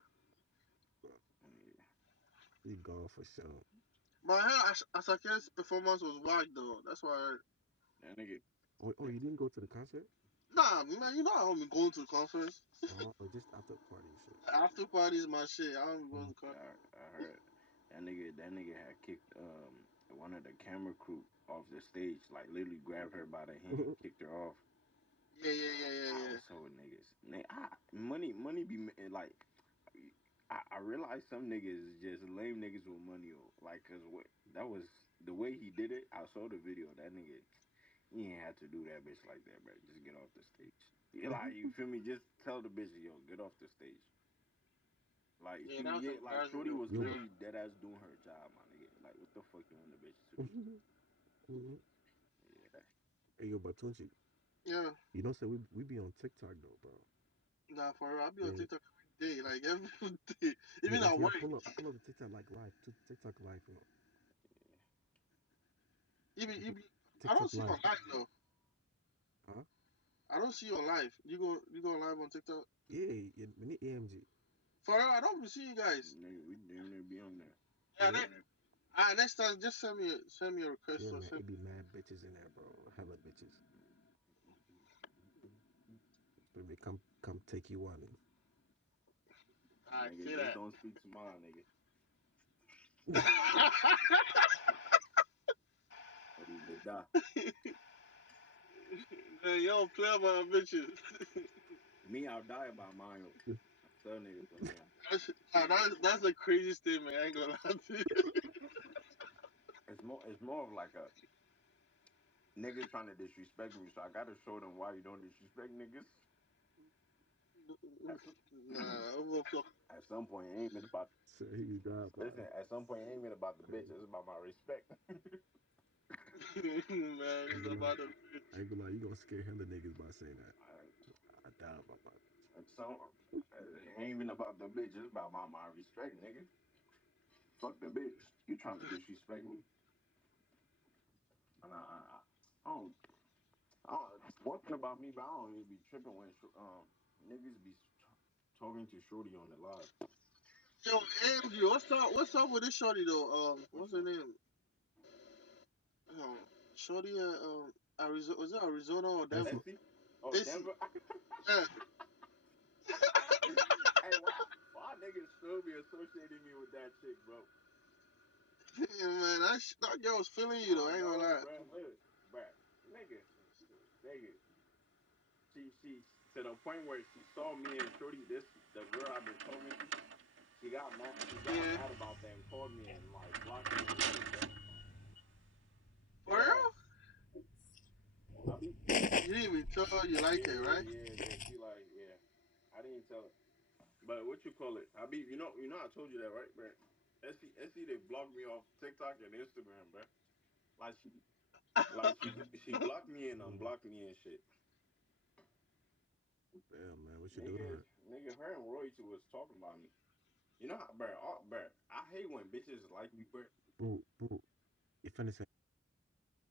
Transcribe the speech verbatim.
He gone for sure. But I heard Asake's performance was whack though. That's why I heard. Yeah, nigga. Oh, oh, you didn't go to the concert? Nah, man, you know I don't be going to concerts. Oh, just after party shit. After party is my shit. I don't go to concerts. I, I heard that nigga. That nigga had kicked um one of the camera crew off the stage, like literally grabbed her by the hand and kicked her off. Yeah, yeah, yeah, yeah, yeah. So niggas, nigga, I, money, money be like. I, I realized some niggas is just lame niggas with money, like, cause what that was the way he did it. I saw the video. That nigga. You ain't have to do that bitch like that, bro. Just get off the stage. You like, you feel me? Just tell the bitch, yo, get off the stage. Like, yeah, she, yeah, like Shorty was literally dead ass doing her job, my nigga. Like, what the fuck you want the bitch to do? Mm-hmm. Yeah. Hey, yo, but Tunchi. Yeah. You know, say we we be on TikTok though, bro. Nah, for real, I be on yeah. TikTok every day, like every day. Even yeah, at work. I pull up, I pull up the TikTok like live, TikTok live, you know. Yeah. Even even. TikTok I don't see live. you on live though. Huh? I don't see you on live. You go you go live on TikTok? Yeah, yeah, we need A M G. For real, I don't see you guys. Nigga, we damn near be on there. Yeah, yeah. That, alright, next time just send me a send me a request. Yeah, or man, send... it be mad bitches in there, bro. Hella bitches. Baby, come come take you one. Alright, say that. Don't speak tomorrow, nigga. Hey, yo, play about bitches. Me, I'll die about mine. So niggas, that's, that's that's the craziest statement. I ain't gonna lie to you. It's more, it's more of like a niggas trying to disrespect me, so I gotta show them why you don't disrespect niggas. Nah, at some point, it ain't been about. So he's down, listen, at some point, it ain't been about the bitch. It's about my respect. Man, it's about the bitch. I ain't gonna lie, you gonna scare hella niggas by saying that. I, I die about my bitch. So, it ain't even about the bitch. It's about my, my respect, nigga. Fuck the bitch. You trying to disrespect me? And I, I, I don't. I don't. One thing about me, but I don't even be tripping when um niggas be talking to Shorty on the live. Yo, Andrew, what's up? What's up with this Shorty though? Um, what's her name? Um, Shorty at um Arizona. Was it Arizona or Denver? Oh, it's, Denver. Yeah. Hey, why, why niggas still be associating me with that chick, bro? Yeah, man, that, sh- that girl was feeling you though. I ain't gonna lie. Bro, look, bro, nigga, nigga. She, she, to the point where she saw me and Shorty, this, the girl I've been talking to, she got mad, she got yeah. mad about that and called me and like blocked me. For real? You didn't even tell her you like yeah, it, right? Yeah, yeah, she like, yeah. I didn't tell her. But what you call it? I be, you know, you know, I told you that, right, bro? Essie, Essie, they blocked me off TikTok and Instagram, bro. Like she, like she, she blocked me and unblocked me and shit. Damn, man, what you nigga, doing? Nigga, her and Royalty was talking about me. You know, how, bro, all, bro, I hate when bitches like me, bro. Bro, bro, you finna say.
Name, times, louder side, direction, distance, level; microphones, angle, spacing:
voice 1, 1.4-1.9 8.0-8.4 9.0-9.1 16.0-16.1 16.5-23.9 24.2-24.6 26.0-29.4 29.9-30.1 30.5-44.1 45.4-50.4 52.5-52.9 64.7-64.8 76.0-77.6 83.8-83.9 84.4-84.9 85.2-85.6 85.9-86.0 89.9-91.6 92.6-93.1 96.4-97.1 98.3-98.5 101.2-101.4 102.0-103.5 104.0-104.8 107.5-107.7 109.9-111.1 112.6-116.3 118.1-118.3 118.7-119.1 119.9-121.1 122.2-125.4 126.1-127.0 127.5-127.6 130.6-131.2 132.5-133.2 133.5-136.5 136.9-137.0 137.3-139.6 141.6-143.2 143.8-146.9 147.2-148.2 148.5-150.9 153.7-154.1 159.4-159.8 160.2-161.9 162.5-162.6 162.9-163.6 164.0-164.5 164.7-167.5 170.7-172.0 172.3-172.5 172.8-174.6 175.5-179.9 180.6-184.9 186.3-186.7 188.5-188.8 189.8-190.0 190.3-192.2 192.7-193.3 193.8-196.9 197.2-200.1 200.8-201.2 201.9-204.6 205.4-205.5 206.5-206.6 207.3-207.8 208.0-209.9 210.6-213.5, equal, 10° left, 2.1 m, -50 dB
voice 2, 2.6-3.6 8.8-10.1 12.9-14.4 16.1-16.3 23.7-24.0 41.3-41.7 45.8-46.0 46.9-47.2 50.4-50.8 51.5-51.8 53.4-54.1 55.1-57.0 58.4-58.7 59.4-59.5 60.9-63.8 66.6-66.7 67.2-67.8 69.5-69.7 72.9-74.2 78.0-78.2 81.0-83.6 86.5-88.2 93.1-93.3 103.5-103.6 104.6-104.8 108.2-108.3 108.6-108.7 116.8-116.9 121.3-122.5 123.7-123.9 127.5-128.0 128.5-130.5 131.3-132.2 133.3-133.4 159.3-159.6 203.5-203.6 206.7-207.8 213.8-214.4 215.0-215.4, right 1 dB, 65° right, 2.2 m, -46 dB
voice 3, 4.2-7.4 10.5-13.1 14.4-16.5 25.4-26.4 45.7-46.0 46.3-46.8 47.0-47.2 54.7-55.0 57.7-58.5 59.2-61.4 66.4-66.8 67.2-68.3 70.3-72.6 74.9-76.1 78.0-78.3 78.9-81.2 89.9-90.6 93.1-95.2 95.9-96.7 97.1-101.5 105.1-108.1 109.2-109.3 117.8-118.2 118.6-119.7 126.6-128.4 138.8-139.0 150.8-154.3 155.1-155.5 156.1-156.5 156.8-157.7 158.0-159.5 160.3-160.5 161.5-161.7 162.9-164.2 168.7-171.4 181.5-181.8 186.3-186.7 189.2-190.8 201.8-202.1 202.7-202.9, left 4 dB, 65° left, 2.1 m, -35 dB
sound 1, 176.7-178.3 178.6-182.3 182.7-182.9 183.2-184.6, right 6 dB, 80° right, 1.8 m, -44 dB
sound 2, 181.3-191.6, left 3 dB, 45° left, 5.5 m, -44 dB
head